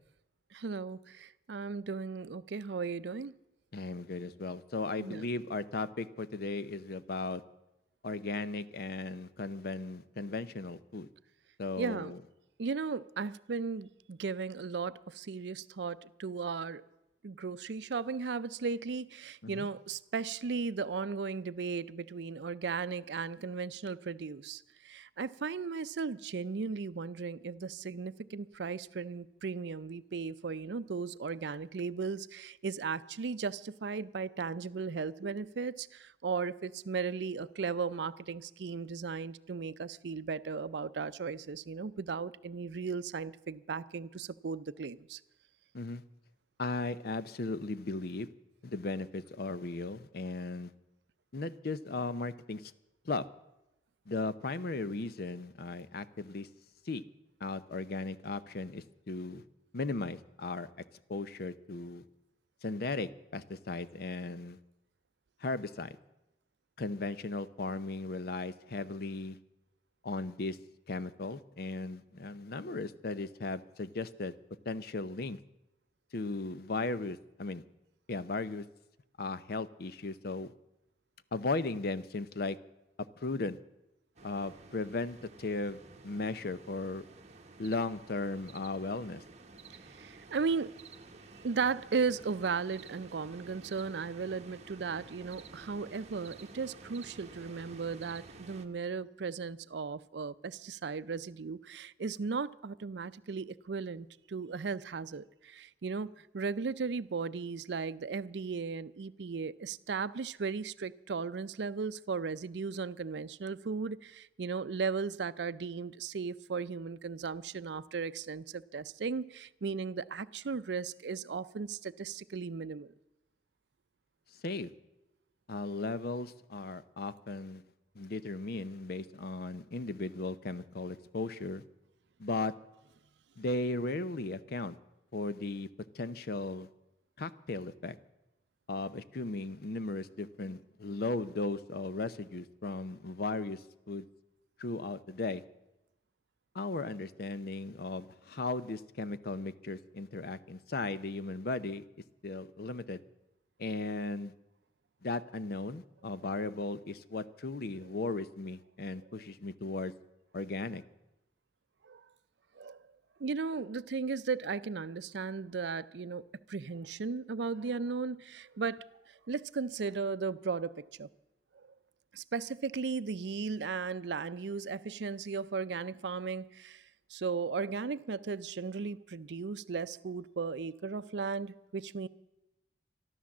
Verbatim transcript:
Hello, I'm doing okay. How are you doing? I'm good as well. So I Yeah. believe our topic for today is about organic and conven- conventional food. Yeah, So you know, I've been giving a lot of serious thought to our grocery shopping habits lately, you mhm. know, especially the ongoing debate between organic and conventional produce. I find myself genuinely wondering if the significant price pre- premium we pay for, you know, those organic labels is actually justified by tangible health benefits or if it's merely a clever marketing scheme designed to make us feel better about our choices, you know, without any real scientific backing to support the claims. hmm I absolutely believe the benefits are real and not just uh, marketing fluff. The primary reason I actively seek out organic option is to minimize our exposure to synthetic pesticides and herbicides. Conventional farming relies heavily on these chemicals, and um, numerous studies have suggested potential links to virus. I mean, yeah, various uh, health issues. So avoiding them seems like a prudent uh, preventative measure for long-term uh, wellness. I mean, that is a valid and common concern, I will admit to that. You know, however, it is crucial to remember that the mere presence of a pesticide residue is not automatically equivalent to a health hazard. You know, regulatory bodies like the F D A and E P A establish very strict tolerance levels for residues on conventional food, you know, levels that are deemed safe for human consumption after extensive testing, meaning the actual risk is often statistically minimal. Safe uh, levels are often determined based on individual chemical exposure, but they rarely account for the potential cocktail effect of assuming numerous different low dose of residues from various foods throughout the day. Our understanding of how these chemical mixtures interact inside the human body is still limited, and that unknown uh, variable is what truly worries me and pushes me towards organic. You know, the thing is that I can understand that, you know, apprehension about the unknown, but let's consider the broader picture. Specifically the yield and land use efficiency of organic farming. So, organic methods generally produce less food per acre of land, which means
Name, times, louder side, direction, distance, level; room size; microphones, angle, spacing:
voice 1, 0.5-3.3 5.0-5.2 11.8-12.1 12.6-16.8 17.2-45.2 89.9-90.7 91.4-122.9 161.8-162.1 162.6-162.8 163.2-166.2 166.5-171.1 171.5-171.7 172.1-176.8 177.1-182.1, right 5 dB, 80° right, 0.5 m, -36 dB
voice 2, 3.7-7.4 8.0-11.1 11.6-12.2 19.4-19.7 45.7-46.0 46.6-48.3 48.6-50.7 51.3-52.7 53.0-53.2 54.1-56.5 56.9-57.0 57.4-59.4 59.7-60.7 61.1-62.0 62.6-64.6 65.4-66.0 66.8-69.4 70.0-70.6 70.9-74.3 74.7-75.4 76.1-77.6 78.1-78.6 79.2-80.5 81.3-82.6 83.2-83.6 84.2-87.0 87.6-89.2 124.4-124.7 125.5-127.6 128.0-131.6 132.2-132.5 133.4-134.8 135.1-135.7 135.9-136.7 137.2-137.9 138.7-144.0 144.6-145.4 146.5-151.8 152.2-153.0 153.6-154.3 155.0-159.9 160.3-160.8, left 3 dB, 60° left, 0.6 m, -36 dB
sound 1, 84.2-98.7, right 3 dB, 40° right, 1.1 m, -52 dB
13.0 x 12.5 x 7.3 m
head